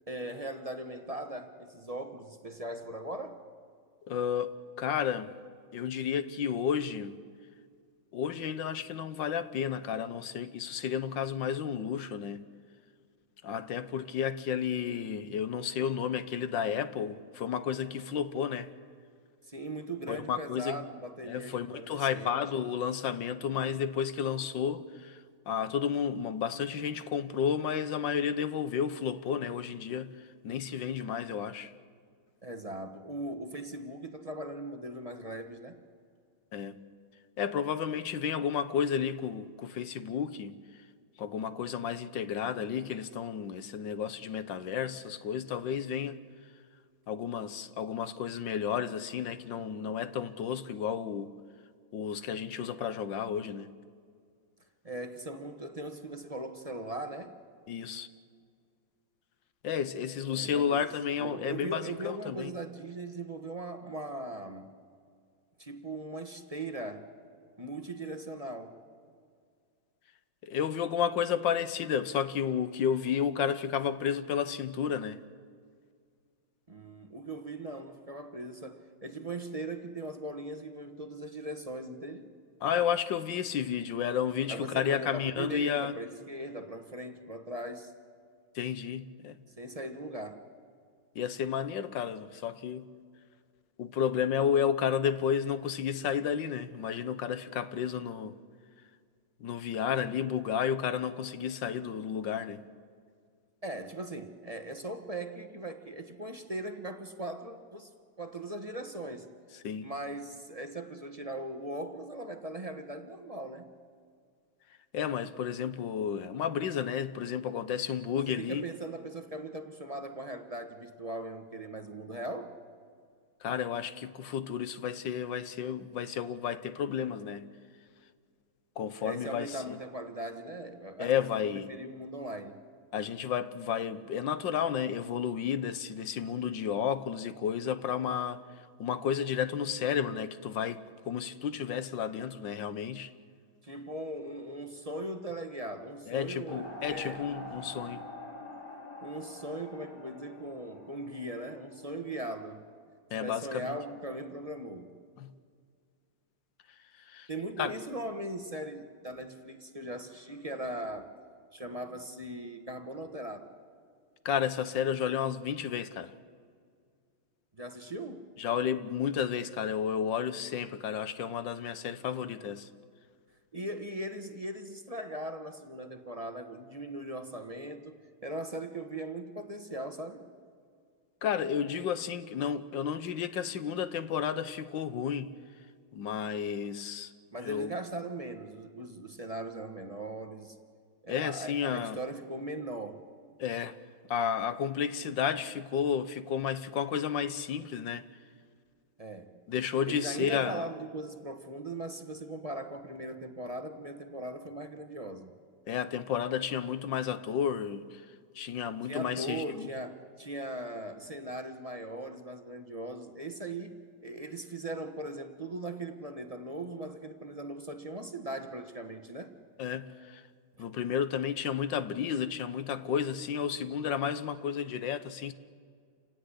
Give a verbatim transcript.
é, realidade aumentada, esses óculos especiais por agora? Ah, cara, eu diria que hoje, hoje ainda acho que não vale a pena, cara, a não ser que isso seria no caso mais um luxo, né? Até porque aquele, eu não sei o nome, aquele da Apple, foi uma coisa que flopou, né? Sim, muito Foi grande, uma coisa, pesado, é, bateria de foi muito quarenta e hypado cinco. o lançamento, mas depois que lançou, ah, todo mundo, bastante gente comprou, mas a maioria devolveu, flopou, né? Hoje em dia nem se vende mais, eu acho. Exato. O, o Facebook está trabalhando em modelos mais leves, né? É, provavelmente vem alguma coisa ali com, com o Facebook, com alguma coisa mais integrada ali, que eles estão, esse negócio de metaverso, essas coisas, talvez venha algumas, algumas coisas melhores assim, né? Que não, não é tão tosco igual o- os que a gente usa pra jogar hoje, né? É, que são muito. Tem uns que você coloca o celular, né? Isso. É, esse- esses do Muito celular também é, um- agressivo. é Eu bem vi, eu vi basicão alguma coisa também. da Disney desenvolver uma, uma tipo uma esteira multidirecional. Eu vi alguma coisa parecida, só que o que eu vi, o cara ficava preso pela cintura, né? Hum, o que eu vi, não, não ficava preso. Só- É tipo uma esteira que tem umas bolinhas que vão em todas as direções, entende? Ah, eu acho que eu vi esse vídeo. Era um vídeo Aí que o você cara ia pode andar para caminhando e direita, para ia. esquerda, para frente, para trás, Entendi. É. sem sair do lugar. Ia ser maneiro, cara. Só que o problema é o, é o cara depois não conseguir sair dali, né? Imagina o cara ficar preso no, no V R ali, bugar e o cara não conseguir sair do lugar, né? É, tipo assim, é, é só o pé que, que vai. que- É tipo uma esteira que vai para os quatro, para todas as direções. Sim. Mas é, se a pessoa tirar o, o óculos, ela vai estar na realidade normal, né? É, mas, por exemplo, é uma brisa, né? Por exemplo, acontece um bug Você fica ali. pensando na pessoa ficar muito acostumada com a realidade virtual e não querer mais o mundo real? Cara, eu acho que com o futuro isso vai ser, vai ser, vai ser algo, vai ter problemas, né? É, Conforme se vai aumentar muito se. a qualidade, né? As É, pessoas vão vai. preferir o mundo online. A gente vai, vai, é natural, né? Evoluir desse, desse mundo de óculos e coisa para uma, uma coisa direto no cérebro, né? Que tu vai, como se tu tivesse lá dentro, né? Realmente. Tipo um, um sonho teleguiado, um É sonho, tipo, é tipo um, um sonho. um sonho, como é que eu vou dizer, com, com guia, né? Um sonho guiado. Você É vai sonhar basicamente. algo que alguém programou. Tem muito Cara, isso numa minissérie da Netflix que eu já assisti, que era, chamava-se Carbono Alterado. cara, essa série eu já olhei umas vinte vezes, cara. Já assistiu? Já olhei muitas vezes, cara. Eu, eu olho sempre, cara. Eu acho que é uma das minhas séries favoritas essa. E, e eles, e eles estragaram na segunda temporada, diminuíram o orçamento. Era uma série que eu via muito potencial, sabe? Cara, eu digo assim, que não, eu não diria que a segunda temporada ficou ruim, mas Mas eles eu, gastaram menos, os, os- os cenários eram menores, é, é a, assim a a a história ficou menor. é a, a complexidade ficou ficou mais ficou uma coisa mais simples, né? Deixou de Eles ser ainda falaram a de coisas profundas, mas se você comparar com a primeira temporada, a primeira temporada foi mais grandiosa. é a temporada tinha muito mais ator, tinha muito Tinha mais ator, C G. tinha, tinha cenários maiores, mais grandiosos. Esse aí, e- eles fizeram, por exemplo, tudo naquele planeta novo, mas aquele planeta novo só tinha uma cidade praticamente, né? É. No primeiro também tinha muita brisa, tinha muita coisa assim, o segundo era mais uma coisa direta assim,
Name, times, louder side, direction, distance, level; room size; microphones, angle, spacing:
voice 1, 0.1-3.4 19.4-22.4 32.4-35.8 54.8-57.4 60.3-64.7 65.6-67.1 67.6-68.8 76.7-82.3 84.5-87.9 89.6-90.5 103.6-107.9 108.2-109.3 109.8-113.7 118.2-122.5 129.0-132.6 143.6-147.2 149.0-152.6 153.1-155.0 157.3-161.1 161.5-163.5 167.6-168.3 173.5-180.3 187.3-190.6 191.0-193.0 199.0-199.4 199.9-205.3 208.8-219.3 220.6-220.7, right 1 dB, 20° right, 1.1 m, -39 dB
voice 2, 4.0-5.3 5.7-7.2 8.1-12.4 13.4-18.7 20.1-20.8 21.3-31.7 36.5-36.8 37.4-40.6 41.2-46.2 47.1-51.3 51.9-53.7 57.7-58.1 59.6-62.5 70.4-75.2 82.6-85.9 88.5-89.4 91.1-92.9 93.8-98.3 99.4-102.6 109.6-109.9 114.9-118.6 123.4-127.5 128.8-129.8 131.0-131.7 132.9-143.1 146.1-148.0 153.1-153.8 155.2-155.3 157.0-157.3 157.6-157.7 164.2-166.1 168.4-172.7 181.2-185.3 185.9-187.1 187.4-187.7 191.1-192.0 193.4-193.8 194.1-198.1 199.5-200.7 205.7-208.0 208.3-209.7 219.6-220.2 220.6-225.3, left 8 dB, 65° left, 1.6 m, -32 dB
sound 1, 146.5-152.5, left 2 dB, 50° left, 4.2 m, -46 dB
28.5 x 16.5 x 9.9 m
omnidirectional pair, 2.2 m